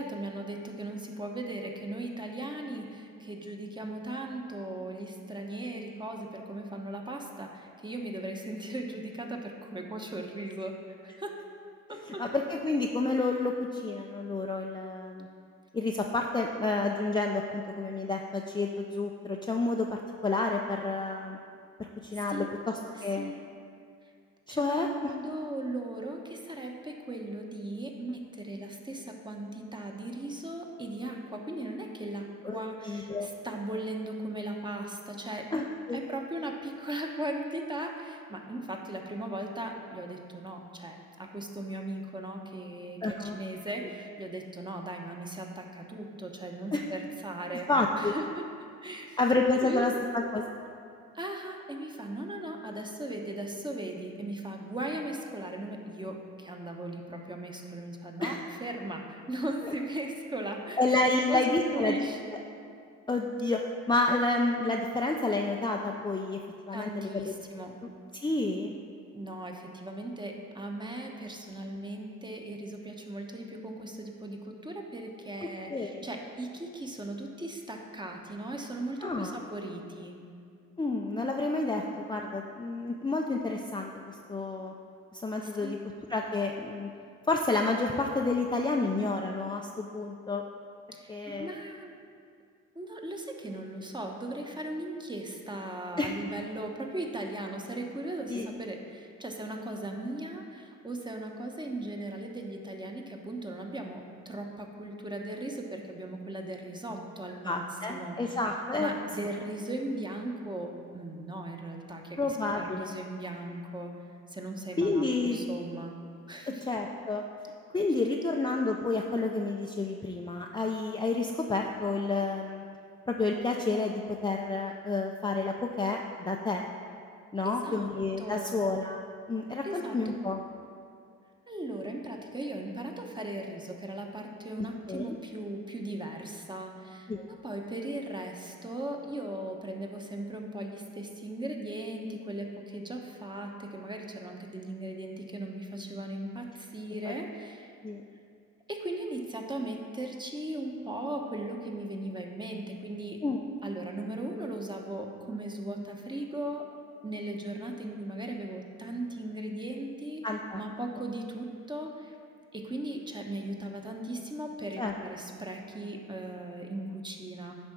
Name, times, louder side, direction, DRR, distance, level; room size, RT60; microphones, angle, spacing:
voice 1, 0.0-11.4 11.9-12.2 13.2-13.3 22.1-22.5 22.9-23.4 24.0-24.1 24.5-24.6 24.9-35.5 35.9-47.7 48.0-48.4 48.8-49.2 49.6-49.8 51.1-62.3 66.7-67.8 69.1-80.2 85.4-85.8 90.9-91.9 92.7-107.6 107.9-108.4 108.8-113.9 114.3-115.9 116.3-116.6 127.4-127.9 128.2-128.6 129.6-130.1 131.5-147.8 148.7-153.2 153.6-156.7 157.0-160.2 160.5-162.1 162.5-167.6, right 1 dB, 15° right, 2 dB, 1.0 m, -38 dB
voice 2, 12.2-15.3 15.7-21.4 21.8-22.7 23.0-23.3 24.5-24.9 32.4-32.6 32.8-33.3 35.5-36.0 43.0-43.4 46.7-46.8 47.7-48.1 49.2-50.4 58.2-58.4 59.6-59.7 60.8-62.0 63.1-63.6 63.9-66.4 66.7-67.3 68.1-68.8 75.7-76.0 79.0-79.4 80.8-81.8 82.1-84.7 85.1-85.8 86.1-86.9 87.3-90.4 91.1-91.5 96.0-96.1 98.3-98.5 107.4-108.9 112.2-112.9 114.8-115.4 116.7-117.2 117.7-122.6 123.1-126.7 127.3-129.0 129.3-130.4 134.6-135.1 137.1-137.2 147.0-147.1 147.8-148.0 153.2-153.4 160.2-160.6 164.8-164.9, left 3 dB, 15° left, 1 dB, 0.5 m, -30 dB
10.5 x 3.5 x 6.1 m, 2.3 s
supercardioid pair, 70°, 31 cm